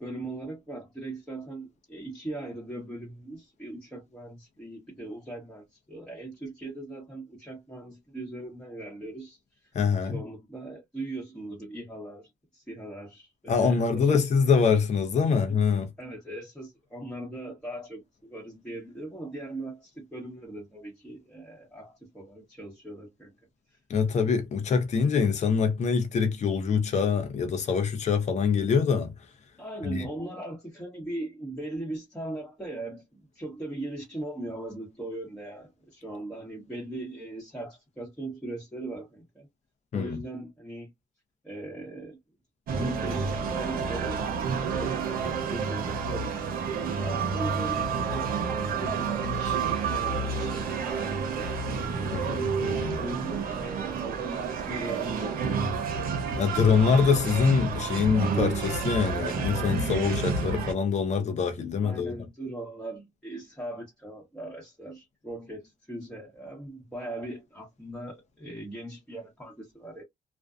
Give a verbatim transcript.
bölüm olarak var. Direkt zaten ikiye ayrılıyor bölümümüz. Bir uçak mühendisliği, bir de uzay mühendisliği. Yani Türkiye'de zaten uçak mühendisliği üzerinden ilerliyoruz. Aha. Çoğunlukla duyuyorsunuz İHA'lar, SİHA'lar Ha, onlarda da vesaire. siz de varsınız değil mi? Hı. Evet, esas onlarda daha çok varız diyebilirim ama diğer mühendislik bölümleri de tabii ki e, aktif olarak çalışıyorlar kanka. Ya tabii uçak deyince insanın aklına ilk direkt yolcu uçağı ya da savaş uçağı falan geliyor da Aynen, hani onlar artık hani bir belli bir standartta ya çok da bir gelişim olmuyor havacılıkta o yönde ya şu anda hani belli e, sertifikasyon süreçleri var kanka. O hı. yüzden hani e, çok geliştirmeye gerek e, duymuyorum. Baktığımız hani e, kişinin e, e, uçağın e, askeri araçların Ya dronlar da sizin şeyin bir parçası yani. İnsan hava uçakları falan da onlar da dahil değil mi? Doğru. aynen dronlar, e, sabit kanatlı araçlar, roket, füze yani bayağı bir aslında e, geniş bir yelpazesi var.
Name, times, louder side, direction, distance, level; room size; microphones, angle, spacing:
voice 1, 0.0-9.4 10.0-14.1 15.3-15.4 16.0-23.3 29.6-39.5 39.9-40.9 41.4-42.2 42.7-44.4 44.7-45.0 45.4-46.3 46.9-52.4 52.9-55.8 61.8-70.0, right 1 dB, 5° left, 1.0 m, -39 dB
voice 2, 9.7-10.2 13.5-15.9 23.9-29.1 29.8-30.0 39.9-40.2 52.1-53.0 56.3-62.1, left 5 dB, 50° left, 0.6 m, -24 dB
sound 1, 42.7-60.7, right 5 dB, 80° right, 0.7 m, -29 dB
2.5 x 2.1 x 2.4 m
cardioid pair, 85°, 15 cm